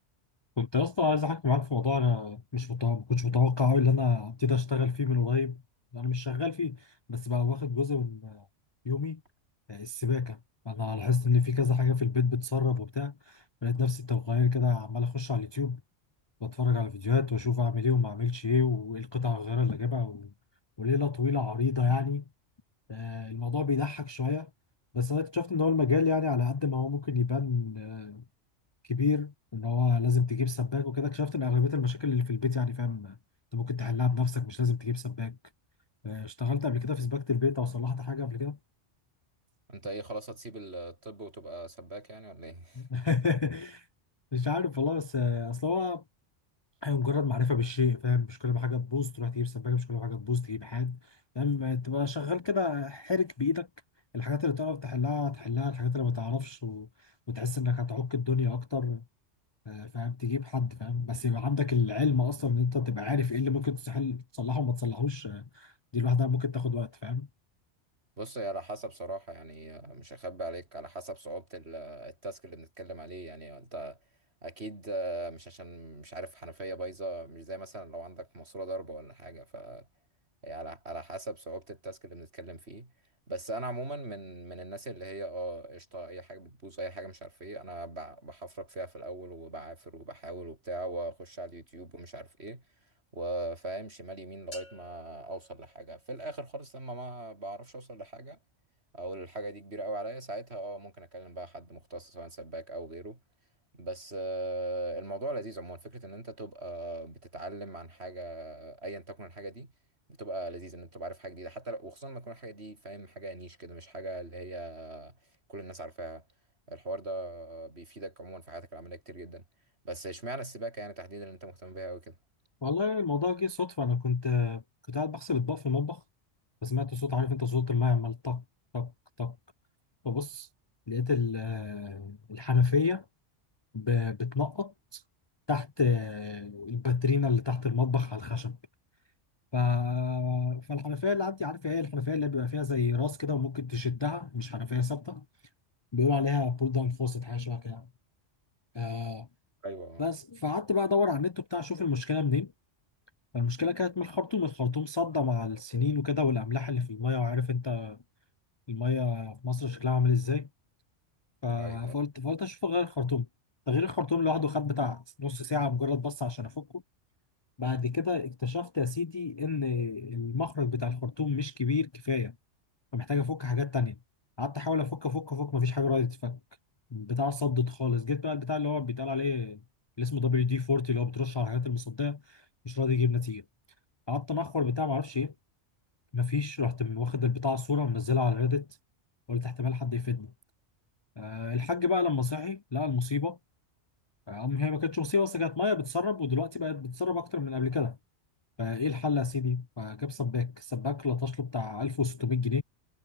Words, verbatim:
كنت يا اسطى عايز احكي معاك في موضوع انا مش متوقع ما كنتش متوقع قوي ان انا ابتدي اشتغل فيه من قريب. انا مش شغال فيه، بس بقى واخد جزء من يومي. السباكه. انا لاحظت ان في كذا حاجه في البيت بتسرب وبتاع. لقيت نفسي تلقائيا كده عمال اخش على اليوتيوب واتفرج على فيديوهات واشوف اعمل ايه وما اعملش ايه وايه القطع الغيار اللي اجيبها و... وليله طويله عريضه يعني. آه، الموضوع بيضحك شويه. بس انا اكتشفت ان هو المجال يعني على قد ما هو ممكن يبان آه، كبير ان هو لازم تجيب سباك وكده. اكتشفت ان اغلبيه المشاكل اللي في البيت يعني فاهم انت ممكن تحلها بنفسك، مش لازم تجيب سباك. آه، اشتغلت قبل كده في سباكة البيت او صلحت حاجه قبل كده. انت ايه، خلاص هتسيب الطب وتبقى سباك يعني ولا ايه؟ مش عارف والله، بس آه، اصل هو هي مجرد معرفه بالشيء فاهم. مش كل ما حاجه تبوظ تروح تجيب سباكه، مش كل ما حاجه تبوظ تجيب حاد. يعني تبقى شغال كده حرك بايدك. الحاجات اللي تعرف تحلها تحلها، الحاجات اللي ما تعرفش و... وتحس انك هتعك الدنيا اكتر. آه، فاهم تجيب حد فاهم، بس يبقى عندك العلم اصلا ان انت تبقى عارف ايه اللي ممكن تستحيل تصلحه وما تصلحوش. آه، دي لوحدها ممكن تاخد وقت فاهم. بص، هي على حسب صراحة يعني، مش هخبي عليك، على حسب صعوبة ال- التاسك اللي بنتكلم عليه يعني. انت اكيد آه، مش عشان مش عارف حنفية بايظة، مش زي مثلا لو عندك ماسورة ضربة ولا حاجة. ف هي على على حسب صعوبة التاسك اللي بنتكلم فيه. بس انا عموما من من الناس اللي هي اه قشطة، اي حاجة بتبوظ، اي حاجة مش عارف ايه، انا ب- بحفرك فيها في الاول وبعافر وبحاول وبتاع واخش على اليوتيوب ومش عارف ايه، وفاهم شمال يمين لغاية ما اوصل لحاجة في الاخر خالص. لما ما بعرفش اوصل لحاجة او الحاجة دي كبيرة قوي عليا، ساعتها اه ممكن اكلم بقى حد مختص سواء سباك او غيره. بس آه، الموضوع لذيذ عموما، فكرة ان انت تبقى بتتعلم عن حاجة ايا تكن الحاجة دي، بتبقى لذيذ ان انت تبقى عارف حاجة جديدة، حتى لو وخصوصا لما تكون الحاجة دي فاهم حاجة نيش كده، مش حاجة اللي هي كل الناس عارفاها. الحوار ده بيفيدك عموما في حياتك العملية كتير جدا. بس اشمعنى السباكة يعني تحديدا اللي انت مهتم بيها اوي كده؟ والله الموضوع جه صدفة. انا كنت آه، كنت قاعد بغسل اطباق في المطبخ، فسمعت صوت، عارف انت صوت الماء عمال طق طق طق. فبص، لقيت ال- آه، الحنفية ب- بتنقط تحت آه، الباترينا اللي تحت المطبخ على الخشب. ف... فالحنفيه اللي عندي، عارف ايه الحنفيه اللي بيبقى فيها زي راس كده وممكن تشدها، مش حنفيه ثابته. بيقول عليها بول داون فوسيت، حاجه شبه كده. آه. ايوه. بس فقعدت بقى ادور على النت وبتاع اشوف المشكله منين. فالمشكله كانت من الخرطوم. الخرطوم صدى مع السنين وكده والاملاح اللي في الميه، وعارف انت الميه في مصر شكلها عامل ازاي. ف... ايوه. فقلت فقلت اشوف غير الخرطوم. تغيير الخرطوم لوحده خد بتاع نص ساعه مجرد بس عشان افكه. بعد كده اكتشفت يا سيدي ان المخرج بتاع الخرطوم مش كبير كفايه، فمحتاج افك حاجات تانية. قعدت احاول افك افك افك، مفيش حاجه راضيه تتفك. بتاع صدت خالص. جيت بقى البتاع اللي هو بيتقال عليه اللي اسمه دبليو دي أربعين، اللي هو بترش على الحاجات المصديه، مش راضي يجيب نتيجه. قعدت انخور بتاع معرفش ايه، مفيش. رحت من واخد البتاع صوره منزلها على ريدت، قلت احتمال حد يفيدني. أه الحاج بقى لما صحي لقى المصيبه. أه هي ما كانتش مصيبه، بس كانت ميه بتسرب ودلوقتي بقت بتسرب اكتر من قبل كده. فايه الحل يا سيدي؟ فجاب سباك. السباك لطش له بتاع ألف وستمية جنيه.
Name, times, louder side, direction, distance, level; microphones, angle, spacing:
voice 1, 0.6-5.6 5.9-8.4 8.8-9.2 9.7-10.4 10.7-15.8 16.4-20.3 20.8-22.2 22.9-24.5 24.9-28.2 28.9-33.2 33.5-35.4 36.0-38.6 42.8-43.8 44.3-46.0 46.8-53.7 54.1-59.0 59.7-67.3 122.6-124.6 124.9-126.0 126.6-128.4 128.7-128.9 129.2-129.4 130.0-130.5 130.9-133.0 133.7-135.0 135.5-138.6 139.5-145.2 145.9-147.9 148.7-149.3 150.0-152.5 153.3-158.0 158.7-160.5 161.4-163.3 163.7-166.8 167.6-172.3 172.9-174.0 174.4-176.4 176.9-179.6 180.0-183.4 184.1-185.3 186.1-188.7 189.3-190.3 191.2-193.4 194.3-198.0 198.6-202.6, left 5 dB, 40° left, 0.4 m, -29 dB
voice 2, 39.7-42.8 68.2-74.0 74.4-79.9 80.4-82.9 83.3-92.6 93.1-98.4 98.9-103.2 103.7-109.7 110.2-115.2 115.5-116.2 116.7-119.4 119.8-122.2 149.6-150.0 161.6-162.0, right 2 dB, 60° right, 5.7 m, -40 dB
sound 1, 94.5-96.5, left 2 dB, 90° left, 6.5 m, -52 dB
omnidirectional pair, 1.2 m